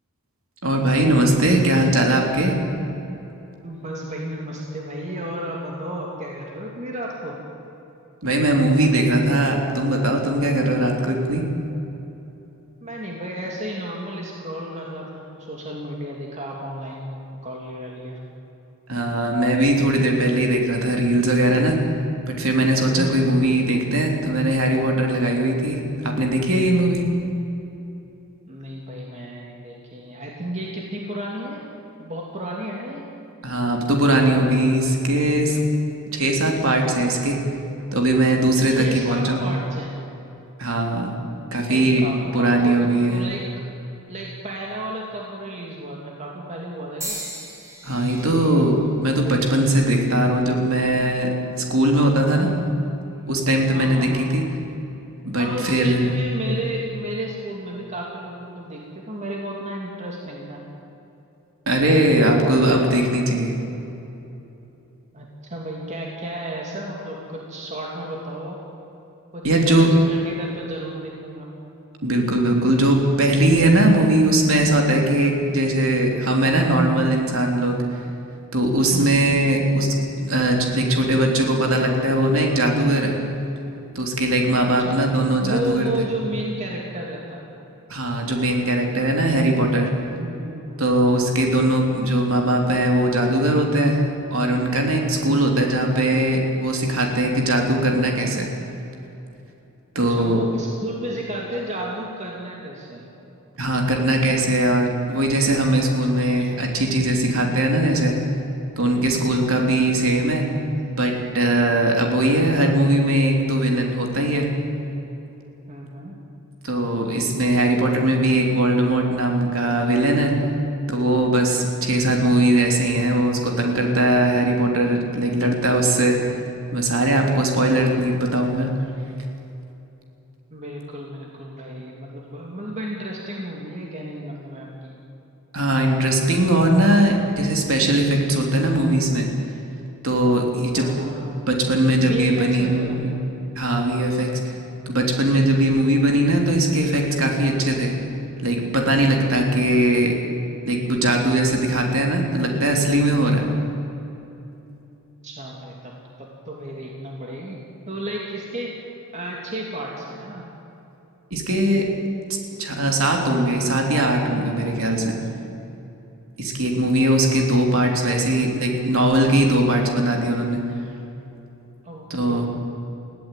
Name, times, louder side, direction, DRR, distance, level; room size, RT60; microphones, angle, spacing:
voice 1, 0.6-2.6 8.2-11.4 18.9-21.8 22.3-27.0 33.4-35.6 36.1-37.4 37.9-39.4 40.6-41.1 41.5-42.0 42.3-43.2 47.8-51.3 51.6-52.5 53.3-54.4 55.2-56.1 61.7-63.6 69.4-69.9 72.0-77.8 78.5-79.9 80.2-83.2 83.9-85.9 87.9-89.9 90.8-94.0 94.3-98.5 99.9-100.4 103.6-108.1 108.8-110.4 110.9-114.5 116.6-120.3 120.9-126.2 126.7-128.7 135.5-139.3 140.0-140.9 141.5-143.1 143.5-144.6 144.8-147.9 148.4-150.1 150.6-153.5 161.3-161.8 162.6-165.1 166.4-170.6 172.1-172.5, right 1 dB, 65° right, 2 dB, 3.3 m, -20 dB
voice 2, 3.6-7.4 12.8-18.2 22.9-23.3 28.4-31.6 32.0-33.0 38.7-39.9 41.6-43.5 44.1-47.2 53.7-54.3 55.4-60.6 62.2-62.9 65.1-68.6 69.3-71.5 76.4-77.1 78.8-79.5 84.6-85.0 85.4-87.4 90.1-90.9 99.9-103.1 106.0-106.6 109.0-109.7 115.7-116.1 127.9-128.2 130.5-135.0 140.7-141.4 142.0-143.0 145.5-145.7 155.2-157.6 157.9-158.8 159.1-160.5 171.8-172.5, right 1 dB, 30° right, -1 dB, 2.6 m, -32 dB
sound 1, 47.0-51.1 51.8-52.3 53.2-53.4, right 1 dB, 15° right, 3.9 m, -39 dB
21.0 x 16.5 x 9.3 m, 3.0 s
head